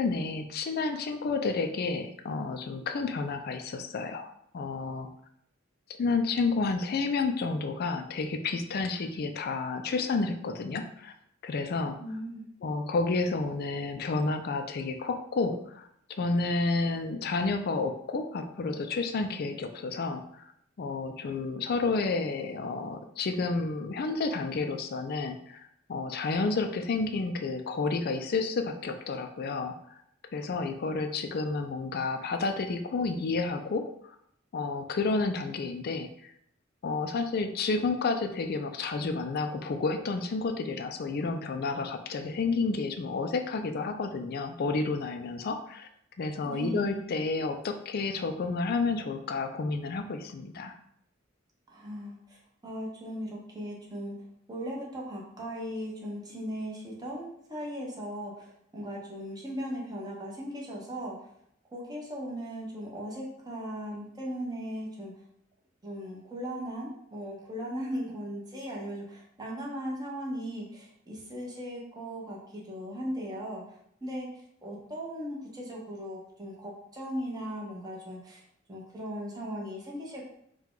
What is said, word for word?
최근에 친한 친구들에게 어 좀 큰 변화가 있었어요. 어 친한 친구 한 세 명 정도가 되게 비슷한 시기에 다 출산을 했거든요. 그래서 음. 어 거기에서 오는 변화가 되게 컸고, 저는 자녀가 없고 앞으로도 출산 계획이 없어서 어 좀 서로의 어 지금 현재 단계로서는 어 자연스럽게 생긴 그 거리가 있을 수밖에 없더라고요. 그래서 이거를 지금은 뭔가 받아들이고 이해하고 어 그러는 단계인데, 어 사실 지금까지 되게 막 자주 만나고 보고 했던 친구들이라서 이런 변화가 갑자기 생긴 게 좀 어색하기도 하거든요, 머리로는 알면서. 그래서 네. 이럴 때 어떻게 적응을 하면 좋을까 고민을 하고 있습니다. 아. 아 좀 이렇게 좀 원래부터 가까이 좀 지내시던 사이에서 뭔가 좀 신변의 변화가 생기셔서 거기에서 오는 좀 어색함 때문에 좀 좀 곤란한 뭐 곤란한 건지 아니면 좀 난감한 상황이 있으실 것 같기도 한데요. 근데 어떤 구체적으로 좀 걱정이나 뭔가 좀 좀 그런 상황이 생기실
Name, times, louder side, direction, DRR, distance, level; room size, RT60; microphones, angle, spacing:
voice 1, 0.0-5.1 5.9-11.1 11.4-12.0 12.6-15.9 16.2-20.2 20.8-29.8 30.3-33.8 34.5-36.3 36.8-45.9 46.2-50.8, left 3 dB, 50° left, 7 dB, 0.4 m, -30 dB
voice 2, 12.0-12.5 46.4-47.0 51.7-52.4 52.6-54.1 54.5-58.5 58.7-61.1 61.7-65.1 65.8-73.6 74.0-74.3 74.6-78.4 78.7-80.3, equal, 20° right, -3 dB, 0.9 m, -38 dB
4.5 x 2.3 x 3.8 m, 0.73 s
head